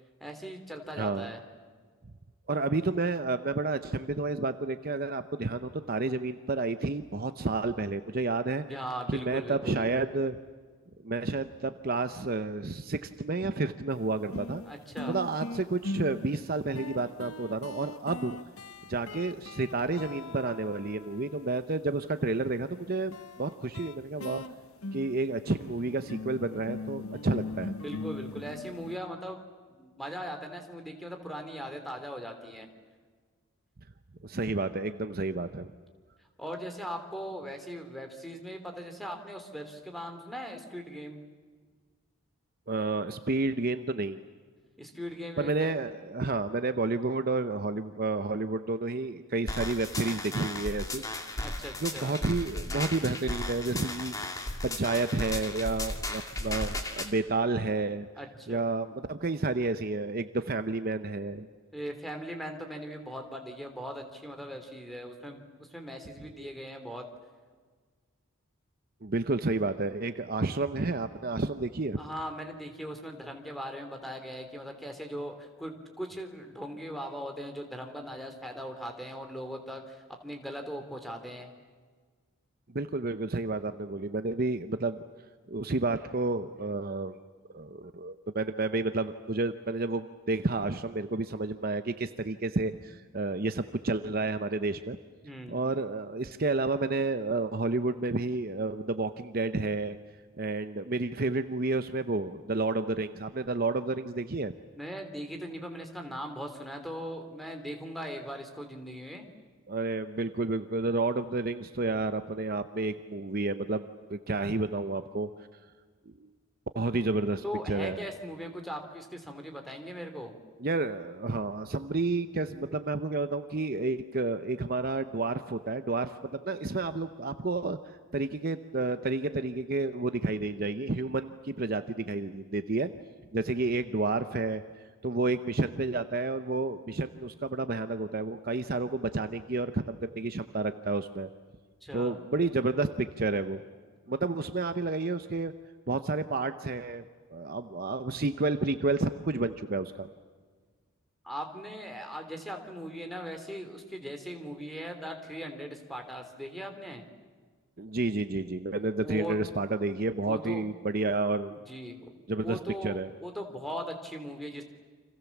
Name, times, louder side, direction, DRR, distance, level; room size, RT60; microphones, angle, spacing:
voice 1, 0.2-1.4 8.7-10.0 14.7-15.2 27.8-29.4 29.8-32.7 36.4-41.2 44.8-45.8 51.4-52.1 58.2-58.6 61.7-65.4 65.7-67.0 72.0-81.5 95.2-95.6 104.8-109.2 117.4-120.3 141.8-142.1 151.2-157.0 159.0-159.4 160.2-160.6 161.5-162.1 162.4-164.6, equal, ahead, 5 dB, 3.1 m, -39 dB
voice 2, 1.0-1.3 2.5-8.6 9.1-10.4 11.0-14.6 15.1-18.4 18.9-24.4 24.9-27.7 34.2-35.7 42.7-44.2 45.4-51.0 51.8-54.1 54.6-58.1 58.5-61.5 69.0-72.0 82.7-85.0 85.5-87.2 87.5-95.0 95.5-100.0 100.4-104.5 109.7-113.8 114.1-115.3 116.2-116.3 116.7-118.0 120.6-127.8 128.1-132.9 133.3-134.6 135.0-141.3 141.9-143.6 144.1-145.5 145.9-147.0 147.3-150.1 157.8-161.5 162.3-163.1, right 3 dB, 45° right, 10 dB, 0.8 m, -30 dB
sound 1, 13.9-14.0 14.3-21.6 23.1-29.0, left 2 dB, 90° left, 1.2 m, -40 dB
sound 2, 49.5-57.1, left 1 dB, 15° left, 2.2 m, -35 dB
30.0 x 26.0 x 7.3 m, 1.5 s
head